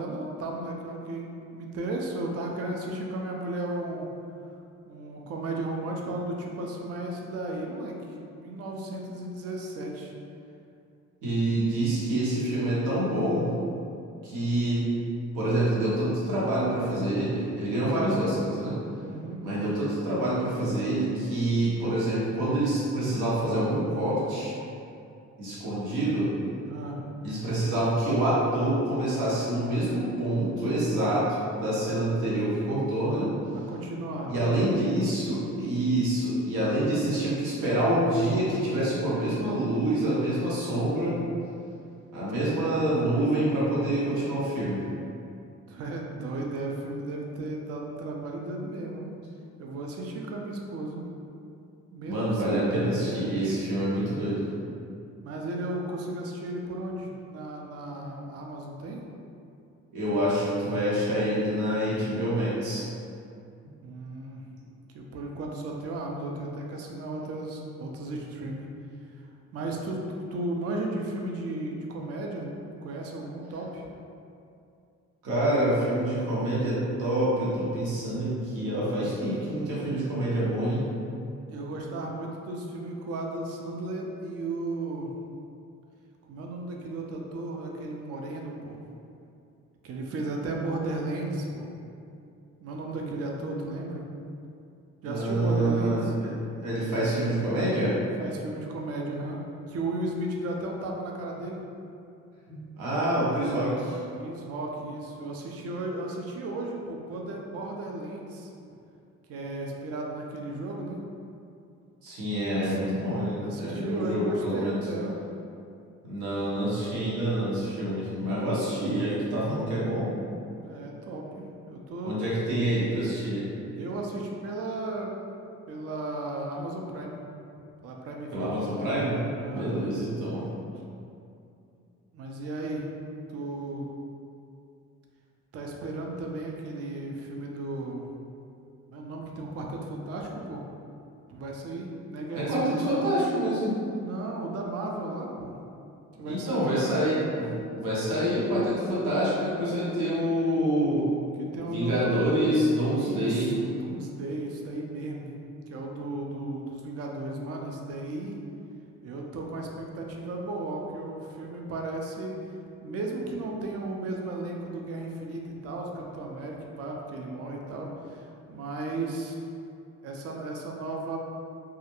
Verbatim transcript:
tava, que me interessou. Eu tava querendo assistir com a minha mulher um, um comédia romântica do tipo assim, mas esse daí, moleque, mil novecentos e dezessete. E diz que esse filme é tão bom que, por exemplo, deu tanto trabalho pra fazer. Ele ganhou vários Oscars, né? Uhum. Mas deu tanto trabalho pra fazer ele que, por exemplo, quando eles precisavam fazer algum corte escondido, ah. eles precisavam que o ator começasse no mesmo ponto exato da cena anterior que cortou, né? Pra continuar. E além disso, isso, e além disso, eles tinham que esperar um dia que tivesse com a mesma luz, a mesma sombra, a mesma nuvem para poder continuar o filme. É doido, é, o filme deve ter dado trabalho dele mesmo. Eu vou assistir com a minha esposa. Mesmo Mano, vale a pena assistir. Esse filme é muito doido. Mas ele eu consigo assistir ele por onde? Na, na Amazon tem? Eu acho que vai achar ele na H B O Max. Hum, que eu, por enquanto só tenho a Amazon, eu tenho até que assinar outras, outras streaming. Mas tu, tu, tu manja de filme de, de comédia? Conhece algum top? Cara, filme de comédia top, eu tô pensando aqui, ó, faz tempo que não tem filme de comédia bom, hein? Eu gostava muito dos filmes com o Adam Sandler e o... Como é o nome daquele outro ator? Aquele moreno, pô. Que ele fez até Borderlands, pô. Como é o nome daquele ator, tu lembra? Já assistiu Ah, Borderlands? ele faz filme de comédia? Faz filme de comédia, né? Que o Will Smith deu até um tapa na cara dele. Ah, o Chris Rock. Chris Rock, isso. Eu assisti hoje, eu assisti hoje, pô, Border- Borderlands, que é inspirado naquele jogo, né? Sim, é, é muito bom, né? Eu assisti É, o hoje, eu jogo, pelo gostei. menos. Não, não assisti ainda não esse filme, mas vou assistir, já que tu tá falando que é bom. É top. Eu Onde tô. é que tem ele pra assistir? Eu assisti pela, pela Amazon Prime. Pela Prime Pela Video. Amazon Prime? Aham. Beleza, então. Mas e aí? Tu tá esperando também aquele filme do. É o nome que tem um Quarteto Fantástico, pô? Que vai sair, né? É Guerra Quarteto Civil. Fantástico mesmo. Não, o da Marvel lá, pô. Que vai Então, vai sair. sair. Vai sair o Quarteto Fantástico, depois vai ter o Que tem um do. Vingadores Doomsday. Isso, Doomsday, isso daí mesmo. Que é o do, do- dos Vingadores, mano. Isso daí eu tô com a expectativa boa, porque o filme parece. Mesmo que não tenha o mesmo elenco do Guerra Infinita e tal, os Capitão América, e pá, porque ele morre e tal. Mas essa, essa nova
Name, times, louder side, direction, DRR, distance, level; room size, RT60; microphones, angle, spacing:
voice 1, 0.0-4.1 4.9-8.0 8.3-10.1 19.0-19.6 26.7-27.0 33.5-34.3 42.3-42.7 43.0-43.5 45.7-49.1 49.6-51.0 51.9-53.5 55.2-59.0 63.8-64.5 64.9-68.7 69.5-72.5 72.8-73.9 81.5-85.1 86.3-88.8 89.8-91.7 92.6-94.0 95.0-96.1 98.2-99.4 99.7-101.6 104.1-108.5 109.3-111.1 112.5-112.8 113.4-115.2 120.5-122.2 123.8-125.1 125.7-127.2 127.8-128.5 129.4-129.7 132.1-132.9 133.3-133.9 135.5-138.1 138.9-140.6 141.3-143.1 144.0-145.5 146.2-147.0 151.4-152.3 153.0-155.3 155.7-158.4 159.0-162.4 162.8-169.4 170.0-171.2, right 2 dB, 55° right, 0 dB, 0.4 m, -35 dB
voice 2, 11.2-13.5 14.2-14.9 15.3-18.8 19.4-24.6 25.4-26.3 27.2-31.3 31.6-33.3 34.3-41.2 42.1-44.8 52.1-54.5 59.9-62.9 75.2-80.9 95.0-96.3 96.6-98.0 102.5-104.0 112.0-114.8 116.0-120.1 122.0-123.4 128.3-129.2 129.5-130.5 142.3-143.8 146.2-151.1 151.7-153.6, right 1 dB, 90° right, -8 dB, 0.9 m, -27 dB
2.3 x 2.1 x 2.9 m, 2.5 s
cardioid pair, 90°, 30 cm